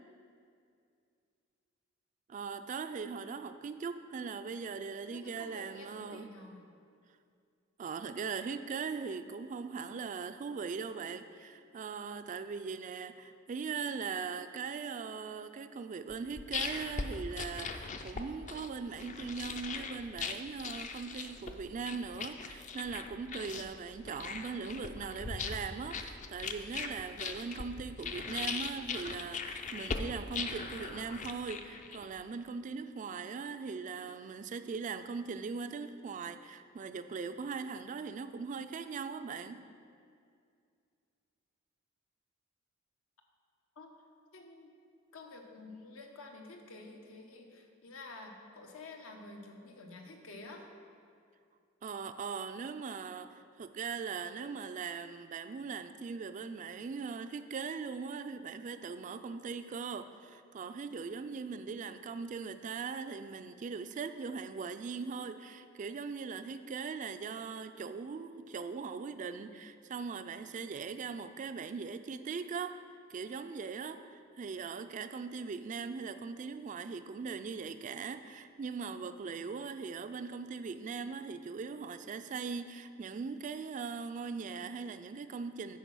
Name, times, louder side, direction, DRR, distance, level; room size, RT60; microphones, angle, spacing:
voice 1, 2.3-6.3 7.8-39.6 51.8-72.8 73.1-85.8, right 5 dB, 40° right, 10 dB, 0.3 m, -40 dB
voice 2, 5.1-6.7 43.8-43.9 44.3-44.7 45.1-50.7, left 2 dB, 80° left, 3 dB, 1.0 m, -50 dB
sound 1, 16.1-32.2, left 5 dB, 35° left, 0.4 m, -40 dB
9.0 x 4.8 x 6.2 m, 2.3 s
head